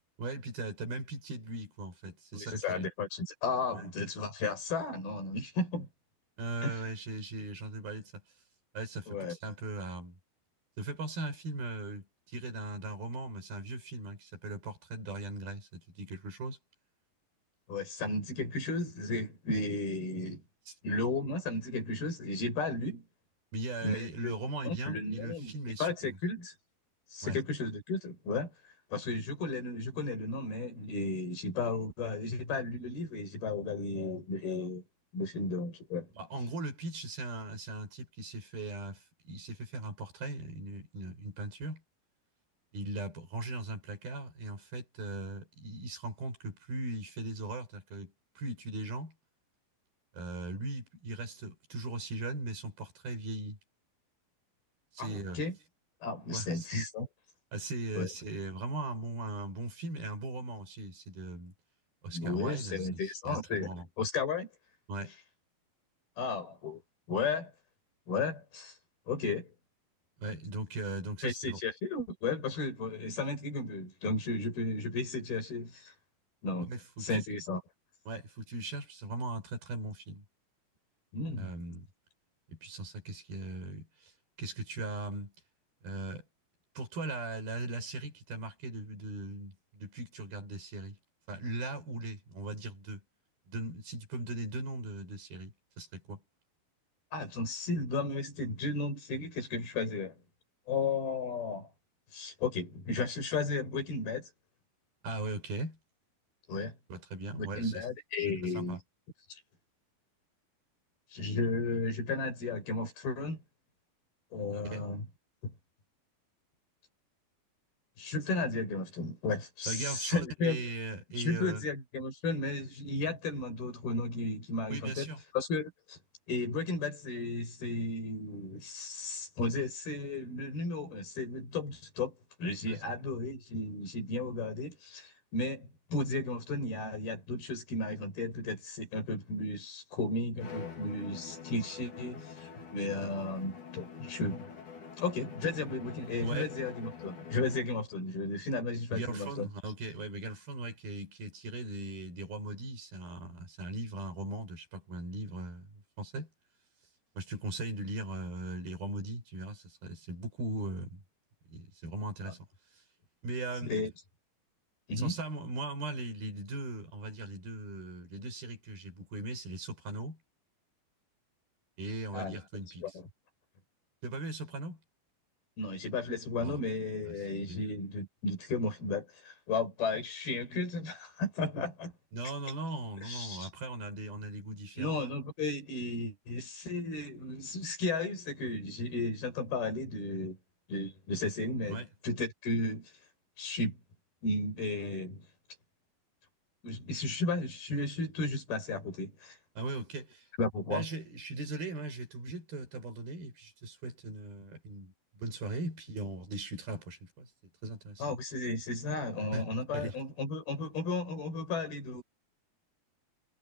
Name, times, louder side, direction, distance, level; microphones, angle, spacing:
voice 1, 0.2-2.9 3.7-3.9 6.4-8.1 8.7-10.2 10.8-16.6 20.7-20.8 23.5-26.2 27.2-27.4 36.2-41.8 42.7-49.1 50.1-53.6 54.9-55.4 56.3-56.7 57.5-61.5 62.0-63.9 64.9-65.1 70.2-71.6 76.7-77.2 78.1-80.2 81.4-81.9 82.5-84.1 84.4-85.3 85.8-86.2 86.8-91.0 91.3-93.0 93.5-96.2 105.0-105.8 106.9-107.8 108.4-108.8 114.7-114.8 119.7-121.6 124.7-125.2 132.7-132.8 146.2-146.5 148.9-156.3 157.2-161.0 161.5-162.4 162.7-162.8 163.2-163.7 165.0-170.2 171.8-173.0 174.0-174.8 176.4-176.6 177.1-177.6 182.1-185.1 191.7-191.9 199.6-200.3 200.7-207.3 207.6-208.1 209.3-210.0, right 2 dB, 80° right, 7.9 m, -39 dB
voice 2, 2.3-5.9 6.6-6.8 9.1-9.4 17.7-20.4 20.8-23.0 23.8-24.4 24.7-25.5 25.8-26.5 27.1-28.5 28.9-34.8 35.1-36.1 55.0-55.6 56.0-57.1 58.0-58.1 62.1-63.7 64.0-64.5 66.2-66.8 67.1-67.5 68.1-68.8 69.1-69.5 71.2-75.9 76.4-76.7 77.0-77.6 81.1-81.5 97.1-100.2 100.7-101.7 102.1-104.3 106.5-106.7 107.4-108.8 109.3-109.4 111.1-113.4 114.3-115.1 115.4-115.5 118.0-120.6 121.2-125.1 125.3-126.0 126.3-132.1 132.4-144.5 145.0-149.5 162.3-162.4 163.6-163.9 164.9-165.1 172.1-172.4 172.8-172.9 175.6-181.9 183.0-183.5 184.8-190.4 190.7-192.9 193.4-193.8 194.2-195.3 196.6-199.4 200.4-200.9 208.0-212.0, left 3 dB, 90° left, 8.5 m, -34 dB
Bowed string instrument, 140.4-147.8, left 7 dB, 55° left, 5.1 m, -46 dB
omnidirectional pair, 4.2 m